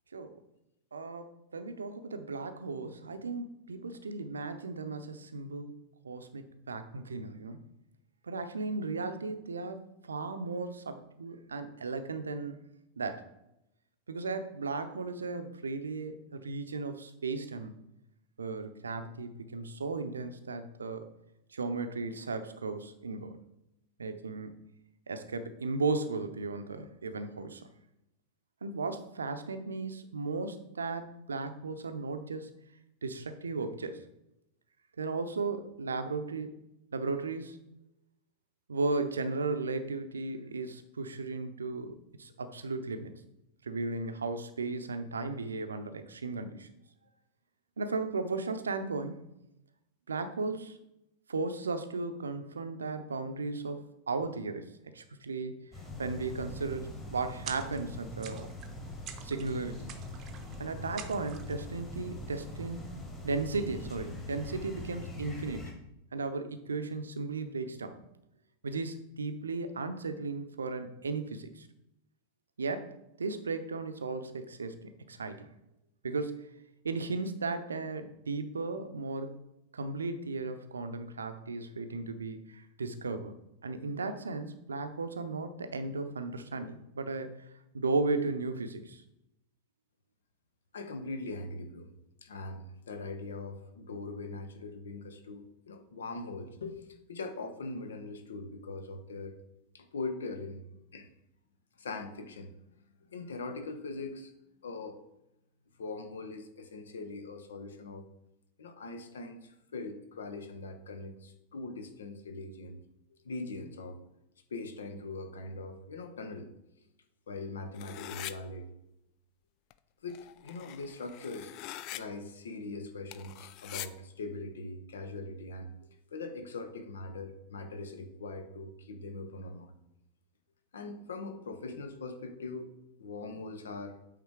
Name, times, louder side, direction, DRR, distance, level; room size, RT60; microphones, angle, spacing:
voice 1, 0.9-5.7 6.0-7.6 8.2-12.6 13.0-13.3 14.1-17.8 18.4-21.1 21.5-23.4 24.0-24.5 25.1-27.7 28.6-32.5 33.0-34.0 35.0-36.6 36.9-37.6 38.7-43.2 43.6-46.7 47.8-49.2 50.1-50.8 51.3-55.6 56.0-58.5 59.2-59.9 60.6-63.0 63.2-65.7 66.1-68.0 68.6-71.7 72.6-75.5 76.0-76.5 76.8-79.4 79.7-83.3 83.6-87.5 87.7-89.0, right 3 dB, 75° right, 9 dB, 0.6 m, -35 dB
sound 1, 55.7-65.7, left 2 dB, 15° left, 2.1 m, -43 dB
sound 2, 57.5-57.9 58.2-58.7 59.1-59.5 59.9-60.6 61.0-61.6, right 8 dB, 35° right, 0.7 m, -46 dB
voice 2, 90.7-91.9 92.2-99.4 99.7-100.7 100.9-101.1 101.8-102.5 103.0-104.3 104.6-105.0 105.8-108.1 108.6-112.8 113.1-114.0 114.5-116.5 117.3-118.7 120.0-121.5 121.9-129.7 130.7-132.7 133.0-134.0, left 3 dB, 65° left, 8 dB, 0.9 m, -41 dB
sound 3, 117.7-118.3 119.7-119.8 120.1-122.0 123.1-123.9, left 14 dB, 40° left, 0.3 m, -43 dB
8.4 x 3.7 x 4.7 m, 0.87 s
figure-of-eight pair, 90°, 0 cm